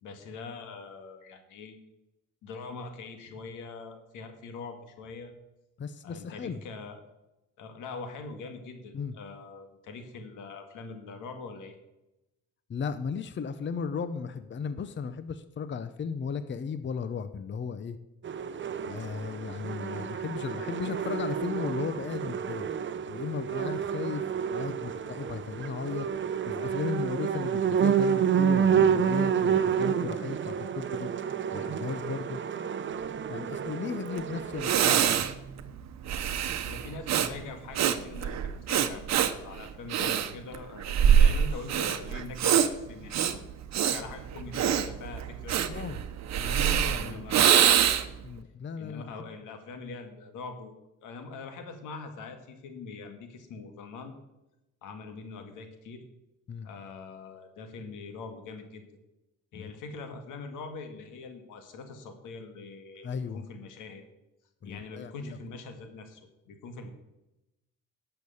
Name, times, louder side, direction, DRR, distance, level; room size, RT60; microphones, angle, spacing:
voice 1, 0.0-1.8 2.4-5.3 6.0-7.0 7.6-11.8 36.6-43.4 43.8-45.7 46.9-47.7 48.8-50.7 51.0-54.2 54.8-56.0 56.6-58.8 59.5-63.1 63.3-64.0 64.6-66.9, left 4 dB, 90° left, 6 dB, 1.9 m, -43 dB
voice 2, 5.8-6.6 8.9-9.1 12.7-18.0 18.9-22.7 23.1-24.2 24.5-26.1 26.5-31.1 31.5-32.4 33.3-35.3 45.6-46.0 46.4-47.3 48.2-49.3 56.5-56.7 59.5-59.7 63.0-63.4 64.6-65.4, left 6 dB, 40° left, 12 dB, 0.7 m, -36 dB
sound 1, 18.2-35.0, right 7 dB, 40° right, 0.7 m, -29 dB
Breathing, 34.2-34.3 34.6-48.2, right 9 dB, 60° right, 1.0 m, -25 dB
11.5 x 6.8 x 7.0 m, 0.94 s
cardioid pair, 90°, 30 cm